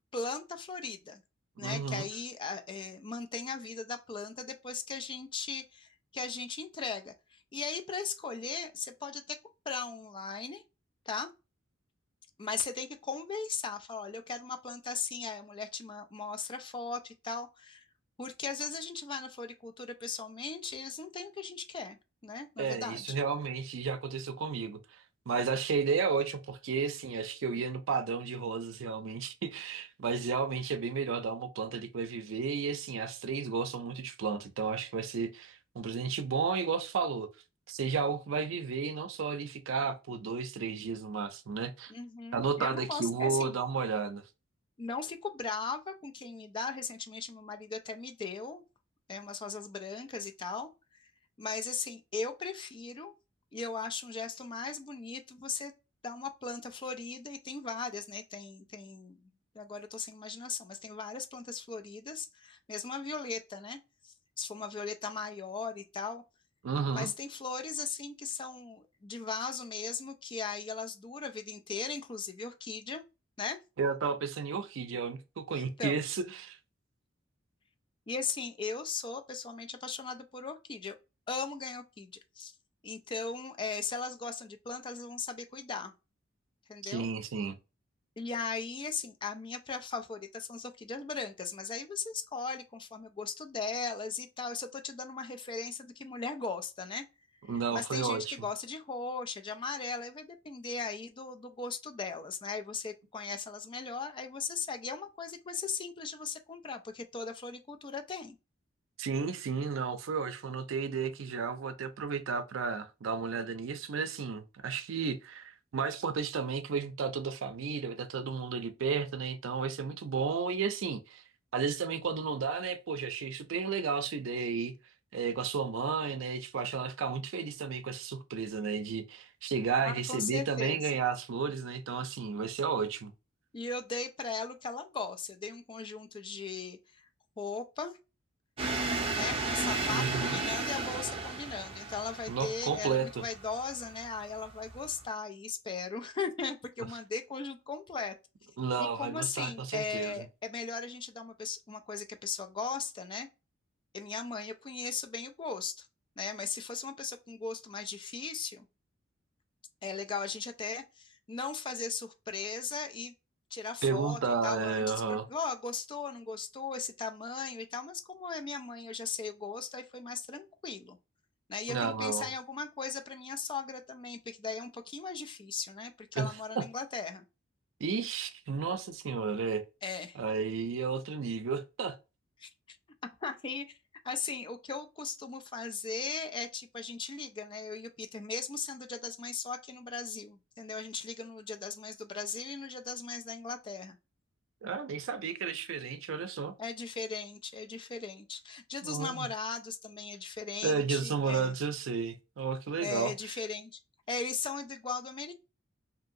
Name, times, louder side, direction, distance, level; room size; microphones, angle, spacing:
voice 1, 0.1-1.2 1.6-9.4 9.7-10.6 11.1-11.3 12.4-17.8 18.2-22.0 22.2-23.2 41.9-43.5 44.8-48.6 49.1-50.7 51.0-51.1 51.4-53.1 53.5-55.7 56.0-59.2 59.5-66.2 66.9-73.0 73.4-73.6 75.5-76.0 78.1-81.0 81.3-82.5 82.8-85.9 86.7-87.1 88.2-97.0 97.4-108.4 129.8-130.8 133.5-137.1 137.4-138.0 139.1-148.1 148.8-153.3 153.9-155.9 156.2-158.6 159.8-163.1 163.5-164.9 165.3-171.0 171.5-177.2 179.8-180.2 182.4-182.8 183.2-183.8 184.0-194.0 196.6-201.5 202.8-203.7 204.1-205.3, left 5 dB, 25° left, 0.4 m, -38 dB
voice 2, 1.6-2.1 22.6-24.8 25.3-37.3 37.7-41.9 42.3-44.2 66.6-67.1 73.8-76.6 86.8-87.6 97.5-98.4 109.0-121.2 121.5-124.7 125.1-133.1 139.9-140.4 142.3-143.1 148.6-150.2 163.8-165.3 171.7-172.3 176.1-176.7 177.8-179.6 180.2-182.0 194.6-196.6 198.8-199.3 200.6-203.3, right 5 dB, 80° right, 0.5 m, -33 dB
sound 1, 138.6-145.0, right 3 dB, 30° right, 0.5 m, -35 dB
2.7 x 2.7 x 2.5 m
head